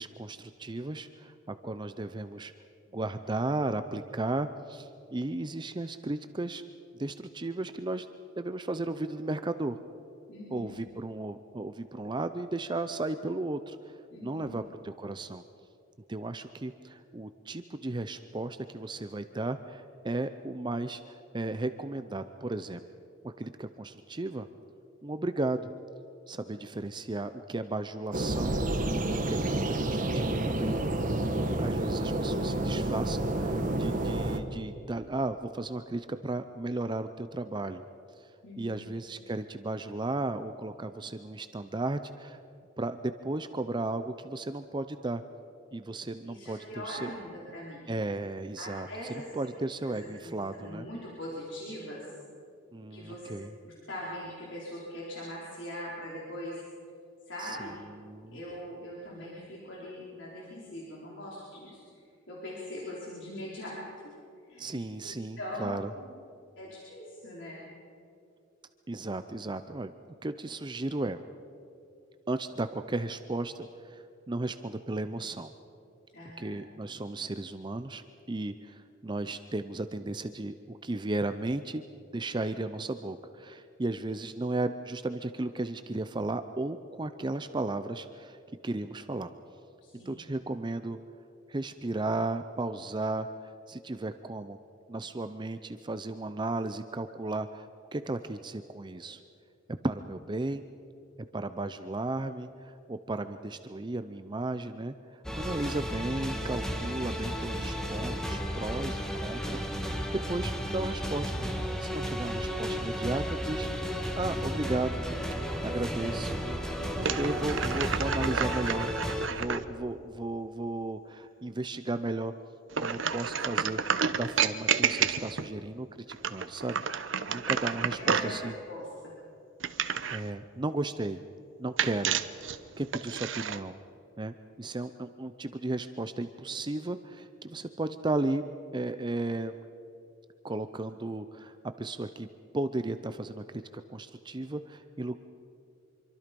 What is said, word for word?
construtivas, a qual nós devemos guardar, aplicar, e existem as críticas destrutivas que nós devemos fazer ouvido de mercador, ouvir por um, ouvir por um lado e deixar sair pelo outro, não levar para o teu coração. Então eu acho que o tipo de resposta que você vai dar é o mais é, recomendado. Por exemplo, uma crítica construtiva, um obrigado, saber diferenciar o que é bajulação, o que é crítica. Às vezes as pessoas se disfarçam de, de, de dar, ah, vou fazer uma crítica para melhorar o teu trabalho, e às vezes querem te bajular ou colocar você num estandarte para depois cobrar algo que você não pode dar, e você não Isso pode ter o seu... pior ainda para mim. É, exato, você não pode ter o seu ego Essas inflado, né? muito positivas, que Hum, ok. você está vendo que a pessoa quer te amaciar para depois, sabe? Sim. Eu eu também fico ali na defensiva, eu não gosto disso. Eu percebo, assim, de imediato. Sim, sim, claro. Então, é difícil, né? Exato, exato. Olha, o que eu te sugiro é, antes de dar qualquer resposta, não responda pela emoção, Aham. porque nós somos seres humanos e nós temos a tendência de o que vier à mente deixar ir à nossa boca. E às vezes não é justamente aquilo que a gente queria falar ou com aquelas palavras que queríamos falar. Então eu te Sim. recomendo respirar, pausar, se tiver como, na sua mente, fazer uma análise, calcular o que é que ela quer dizer com isso. É para o meu bem? É para bajular-me? Ou para me destruir a minha imagem, né? Analisa bem, calcula bem todos os pontos, prós e contras, depois dá uma resposta. Se não tiver uma resposta imediata, diz, ah, obrigado, agradeço, eu vou, vou, vou analisar melhor, vou, vou, vou, vou investigar melhor como eu posso fazer da forma que você está sugerindo ou criticando, sabe? Nunca dá uma Essa é resposta a assim, resposta. é, não gostei, não quero, quem pediu sua opinião, né? Isso é um, um- um tipo de resposta impulsiva que você pode estar ali é, é, colocando a pessoa que poderia estar fazendo a crítica construtiva em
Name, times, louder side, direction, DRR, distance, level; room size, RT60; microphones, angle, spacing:
voice 1, 0.0-2.5 2.9-6.6 7.0-8.1 8.4-9.8 10.5-15.4 16.1-22.8 23.2-24.5 25.0-25.7 26.3-30.8 31.6-38.3 38.6-42.4 42.8-45.2 45.7-47.1 47.9-50.9 52.7-53.5 57.4-58.4 64.6-65.9 68.9-69.9 70.2-71.2 72.3-75.5 76.4-81.8 82.1-88.4 88.6-89.3 90.1-91.0 91.5-94.6 94.9-99.2 99.7-100.7 101.3-109.6 110.1-113.7 114.2-115.0 115.6-116.4 116.9-119.0 119.3-122.3 122.8-128.6 130.1-131.2 131.6-132.2 132.8-133.8 134.2-138.4 138.7-139.5 140.4-142.3 142.5-145.1, right 2 dB, 25° right, 10 dB, 0.6 m, -35 dB
voice 2, 10.3-10.9 14.1-14.5 38.4-38.9 46.3-47.9 48.6-49.5 49.8-52.0 52.9-53.4 53.6-56.6 57.3-57.8 58.3-61.9 62.3-63.8 64.4-66.2 66.6-67.6 76.1-76.6 89.8-90.2 127.2-127.4 127.8-128.4 128.7-128.9, left 1 dB, 70° left, -6 dB, 4.4 m, -42 dB
sound 1, 28.1-34.4, right 1 dB, 45° right, 1.4 m, -29 dB
sound 2, 105.2-119.3, equal, 5° left, 2.1 m, -33 dB
pouring coffee into take-away cup, 117.0-119.6 122.7-125.5 126.1-128.4 129.6-130.3 131.8-133.6, right 7 dB, 80° right, 0.9 m, -30 dB
26.0 x 24.5 x 5.3 m, 2.7 s
head